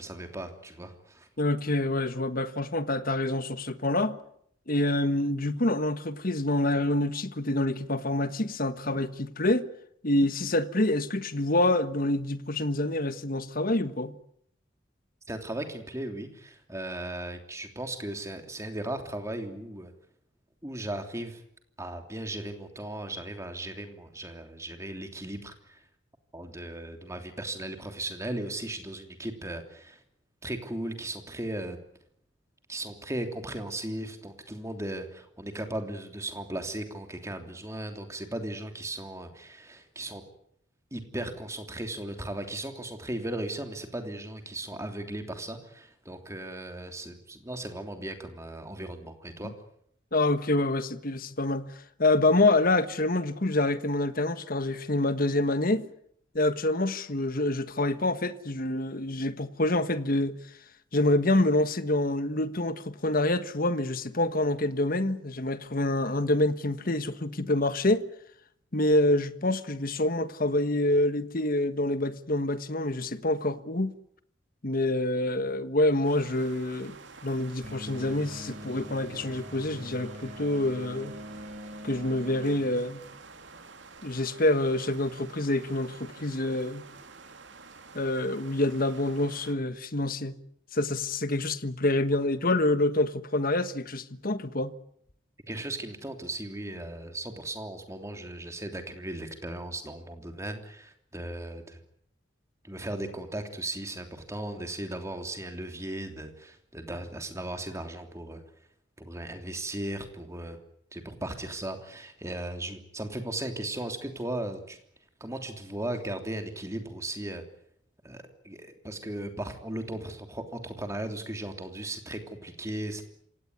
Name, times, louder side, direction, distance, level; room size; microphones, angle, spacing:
voice 1, 0.0-1.3 15.3-19.9 20.6-21.4 21.8-25.8 26.3-30.0 30.4-31.8 32.7-40.2 40.9-49.5 95.5-101.8 102.6-108.4 109.0-110.6 110.9-114.8 115.2-117.4 118.0-123.0, right 1 dB, 15° right, 3.2 m, -37 dB
voice 2, 1.4-4.2 4.7-9.7 10.0-14.1 49.4-49.5 50.1-51.7 52.0-55.9 56.3-60.4 60.9-68.0 68.7-73.9 74.6-77.0 77.2-81.1 81.8-83.0 84.0-86.8 87.9-90.4 90.7-94.7, left 2 dB, 45° left, 1.4 m, -27 dB
sound 1, 76.0-89.5, right 4 dB, 65° right, 2.9 m, -49 dB
sound 2, 77.6-83.6, equal, 40° right, 4.1 m, -43 dB
27.0 x 17.5 x 9.6 m
head